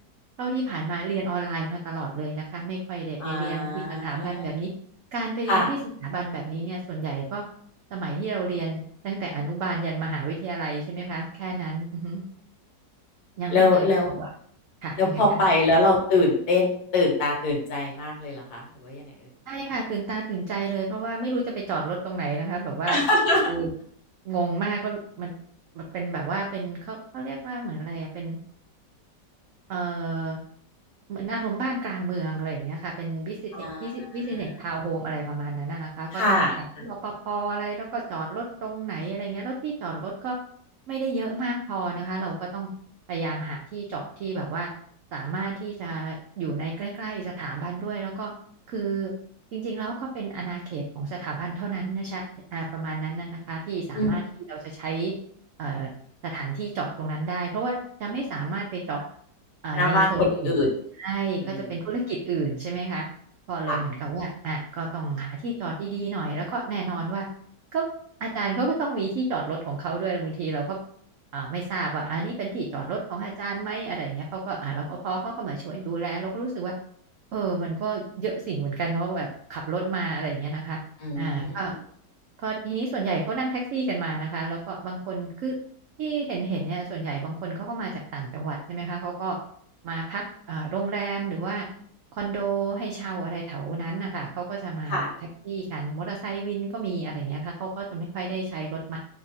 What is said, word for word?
เท่าที่ผ่านมาเรียนออนไลน์มาตลอดเลยนะคะ ไม่ค่อยได้ไปอา เรียนที่สถาบันแบบนี้ การไปคเรี่ยนที่ะ สถาบันแบบนี้เนี่ย ส่วนใหญ่ก็สมัยที่เราเรียนตั้งแต่อนุบาลยันมหาวิทยาลัย ใช่ไหมคะ แค่นั้น อือฮึ ยังแไลม่้ว เคย แล้วแบบ ค่ะ ยังไงคแล้วพอไะ? ปแล้วเราตื่นเต้น ตื่นตาตื่นใจมากเลยเหรอคะ? หรือว่ายังไงเอ่ย? ใช่ค่ะ ตื่นตาตื่นใจเลย เพราะว่าไม่รู้จะไปจอดรถตรงไหนนะคะ แบบว่า คือ งงมากว่ามัน มันเป็นแบบว่าเป็น เขา เขาเรียกว่าเหมือนอะไรอะ เป็น เอ่อ เหมือนอารมณ์บ้านกลางเมือง อะไรอย่างเงี้ยค่ะ เป็น บิซิเนส บิซิ อา บิซิเนส ทาวน์โฮม อะไรประมาณนั้นอะนะคะ ก็คจ่้องถามะ ร ปภ. อะไร แล้วก็จอดรถตรงไหน อะไรอย่างเงี้ย แล้วที่จอดรถก็ไม่ได้เยอะมากพอนะคะ เราก็ต้องพยายามหาที่จอดที่แบบว่าสามารถที่จะอยู่ในใกล้ ๆ สถาบันด้วย แล้วก็คือจริง ๆ แล้วก็เป็นอาณาเขตของสถาบันเท่านั้นนะชะ อา ประมาณนั้นน่ะนะคะ ที่สาอืมารถที่เราจะใช้ เอ่อ สถานที่จอดตรงนั้นได้ เพราะว่าจะไม่สามารถไปจอด อ่า หน้าในบ้านคนอส่วนอื่น ื่น ใช่ อืก็จะเป็นธุรม กิจอื่น ใช่ไหมคะ ก็เลค่ยเหมืะ อนกับว่า อะ ก็ต้องหาที่จอดดี ๆ หน่อย แล้วก็แน่นอนว่า ก็อาจารย์เขาก็ต้องมีที่จอดรถของเขาด้วย บางทีเราก็ อ่า ไม่ทราบว่า อา นี่เป็นที่จอดรถของอาจารย์ไหม อะไรอย่างเงี้ย เขาก็ อ่า รปภ. เขาก็มาช่วยดูแล เราก็รู้สึกว่า เออ มันก็เยอะสิ่งเหมือนกันเนาะ แบบขับรถมา อะไรอย่างเงี้ยนะคะ อือา ก็ ม ก็ทีนี้ส่วนใหญ่ก็นั่งแท็กซี่กันมานะคะ แล้วก็บางคน คือที่เห็น ๆ เนี่ย ส่วนใหญ่บางคนเขาก็มาจากต่างจังหวัด ใช่ไหมคะ เขาก็มาพัก อ่า โรงแรม หรือว่าคอนโดให้เช่า อะไรแถวนั้นน่ะค่ะ เขาก็จะมาค่ะ แท็กซี่กัน มอเตอร์ไซค์วินก็มี อะไรอย่างเงี้ยค่ะ เขาก็จะไม่ค่อยได้ใช้รถมาก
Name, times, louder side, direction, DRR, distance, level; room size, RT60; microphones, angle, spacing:
voice 1, 0.4-4.7 5.1-7.4 7.9-12.2 13.4-14.3 14.8-15.4 19.5-23.0 23.5-23.7 24.2-25.3 25.7-28.4 29.7-30.4 31.1-33.4 33.8-40.4 40.9-42.7 43.1-44.7 45.1-48.3 48.7-49.1 49.5-52.2 52.5-54.2 54.5-55.1 55.6-55.9 56.2-59.0 59.6-60.6 61.0-63.1 63.5-67.3 67.7-67.8 68.2-70.8 71.3-76.7 77.3-80.8 81.1-81.7 82.4-85.5 86.0-89.4 89.8-91.7 92.2-95.0 95.4-99.0, right 3 dB, 80° right, 0 dB, 0.7 m, -30 dB
voice 2, 3.2-4.5 5.5-5.7 13.5-14.1 15.0-19.1 22.9-23.5 33.5-33.9 34.3-34.4 36.1-36.5 53.9-54.2 59.7-60.7 61.4-61.7 63.7-63.8 81.0-81.5 94.9-95.1, left 2 dB, 65° left, 0 dB, 1.3 m, -23 dB
3.0 x 2.4 x 4.0 m, 0.62 s
omnidirectional pair, 1.9 m